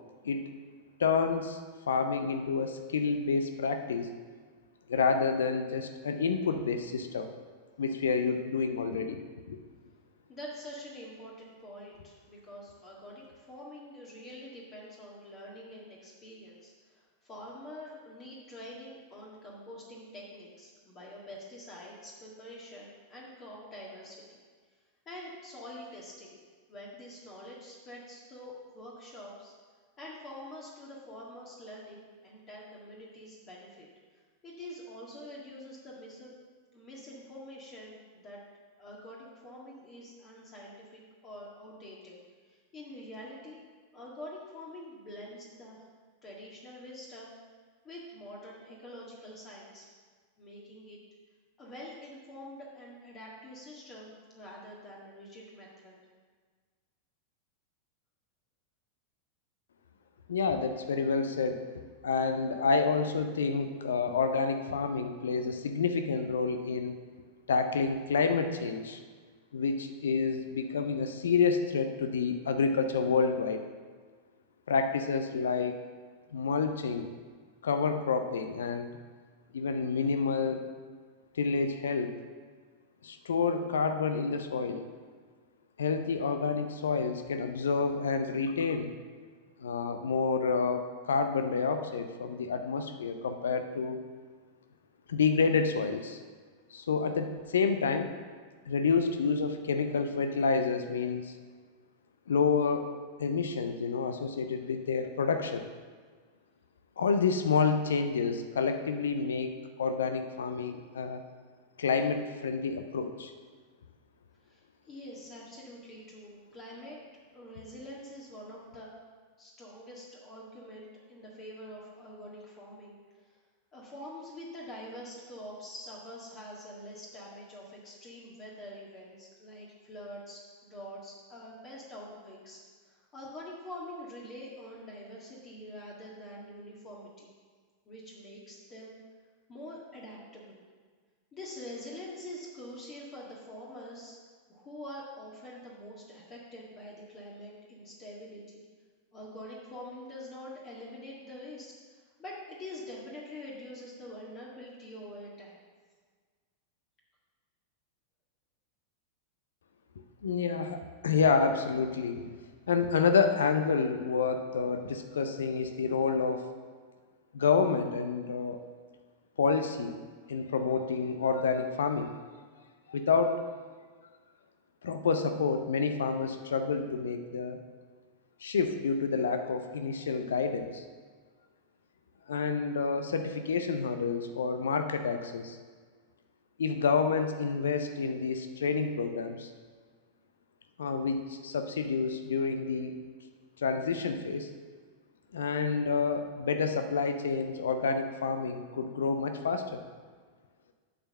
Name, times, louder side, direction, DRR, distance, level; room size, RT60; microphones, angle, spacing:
voice 1, 1.0-1.6 1.9-4.1 4.9-7.3 7.8-9.2 9.5-9.6 60.3-61.6 62.0-66.9 67.5-69.0 69.5-73.7 74.7-75.7 76.3-77.1 77.6-78.9 79.5-80.6 81.3-82.1 83.0-84.9 85.8-88.9 89.6-94.0 95.1-96.2 96.7-98.1 98.7-101.3 102.3-102.9 103.2-105.7 107.0-109.5 109.8-111.2 111.8-113.3 160.2-162.4 162.7-166.4 167.3-168.6 169.4-169.9 170.3-172.1 172.9-173.4 174.8-177.6 178.4-180.8 182.3-185.6 186.6-189.5 190.8-193.0 193.6-194.5 195.3-199.8, left 5 dB, 65° left, 8 dB, 0.6 m, -29 dB
voice 2, 10.3-24.4 25.1-26.4 26.7-29.5 30.0-36.3 36.7-38.4 38.8-42.2 42.5-43.6 43.9-45.8 46.2-47.4 47.8-49.9 50.4-51.0 51.6-56.1 114.4-117.0 117.3-118.9 119.4-123.4 123.7-137.3 137.9-139.0 139.5-140.6 141.3-144.2 144.5-148.7 149.1-155.6, left 1 dB, 25° left, -4 dB, 1.7 m, -46 dB
8.6 x 5.0 x 6.5 m, 1.5 s
figure-of-eight pair, 90°, 0 cm